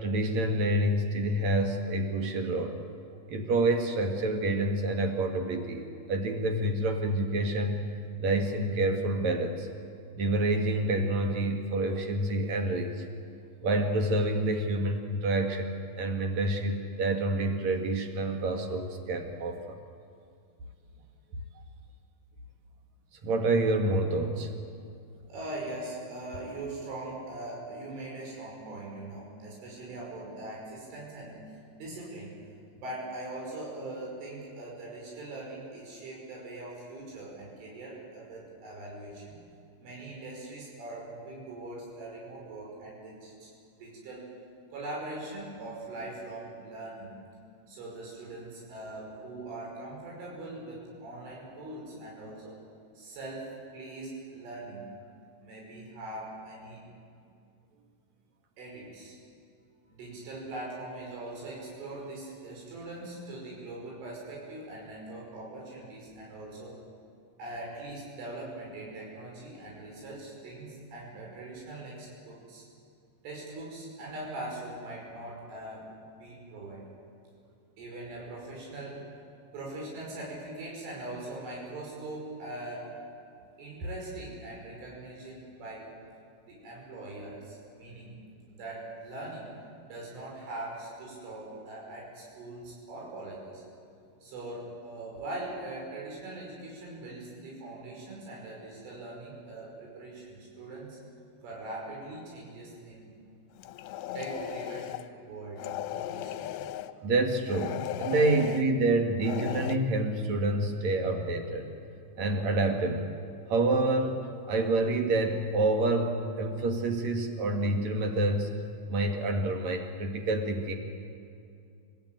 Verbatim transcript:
Traditional learning still has a crucial role. It provides structure, guidance, and accountability. I think the future of education lies in careful balance, leveraging technology for efficiency and reach, while preserving the human interaction and mentorship that only traditional classrooms can offer. So, what are your more thoughts? Uh, yes, uh, you strong. Uh, you made a strong point. You know, especially about the existence and discipline. But I also uh, think uh, the digital learning is shaped the way of future and career uh, with evaluation. Many industries are moving towards a remote work and digi- digital collaboration of lifelong learning. So the students uh, who are comfortable with online tools and also self-placed learning maybe have any edits. Digital platform is also explore these uh, students to the global perspective and network opportunities and also at least development in technology and research things and uh, traditional next books textbooks and a classroom might not uh, be provided. Even a professional professional certificates and also microscope uh, interesting and recognized by the employers, meaning that learning does not have to stop uh, at schools or colleges. So uh, while uh, traditional education builds the foundations and uh, digital learning uh, preparation students for rapidly changes in tech driven world. What do you say? That's true. And I agree that digital learning helps students stay updated and adaptable. However, I worry that overemphasis on digital methods might undermine critical thinking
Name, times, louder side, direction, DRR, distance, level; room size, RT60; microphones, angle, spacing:
voice 1, 0.0-2.8 3.3-7.8 8.2-9.7 10.1-13.0 13.6-19.7 23.2-24.5 107.0-111.7 112.2-113.1 113.5-114.2 114.5-118.5 118.9-120.7, right 2 dB, 55° right, 4 dB, 2.1 m, -28 dB
voice 2, 25.3-32.3 32.7-39.4 39.8-43.5 43.8-44.3 44.7-47.2 47.7-52.6 52.9-54.9 55.4-56.8 58.6-59.2 59.9-66.8 67.4-72.6 73.2-76.9 77.8-79.0 79.5-83.0 83.6-85.9 86.4-88.2 88.5-89.6 89.9-93.6 94.2-101.0 101.4-103.2 104.1-106.4, right 2 dB, 90° right, -3 dB, 8.2 m, -41 dB
sound 1, 103.6-105.1 105.6-106.9 107.5-108.7 109.2-109.8, left 12 dB, 80° left, 2.7 m, -37 dB
28.0 x 16.0 x 9.1 m, 2.4 s
omnidirectional pair, 5.4 m